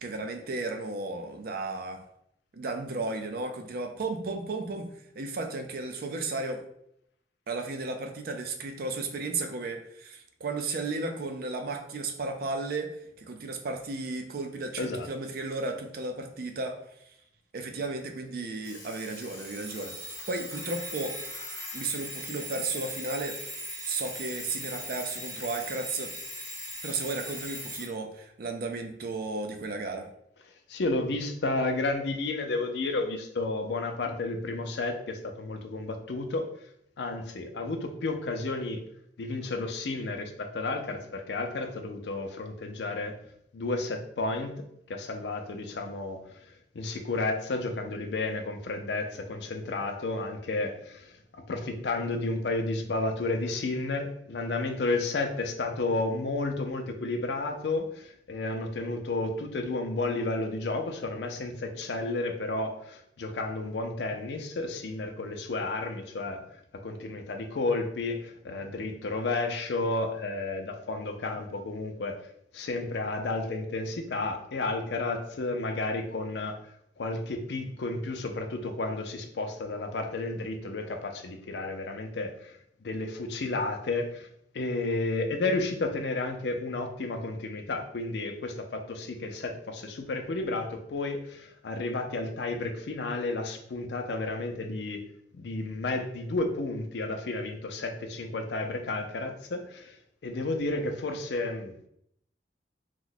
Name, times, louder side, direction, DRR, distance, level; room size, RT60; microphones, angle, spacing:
voice 1, 0.0-2.0 2.5-4.9 5.2-6.7 7.5-17.1 17.5-21.2 21.7-23.5 23.9-26.1 26.8-30.1, right 3 dB, 55° right, 5 dB, 0.4 m, -34 dB
voice 2, 14.8-15.1 30.7-36.5 37.0-38.8 39.2-43.2 43.5-66.4 66.7-72.3 72.5-76.6 77.0-84.3 84.5-95.0 95.3-100.0 100.2-101.9, left 2 dB, 70° left, 5 dB, 0.5 m, -32 dB
Alarm, 18.6-27.9, equal, 15° left, 0.9 m, -39 dB
2.9 x 2.1 x 3.9 m, 0.72 s
head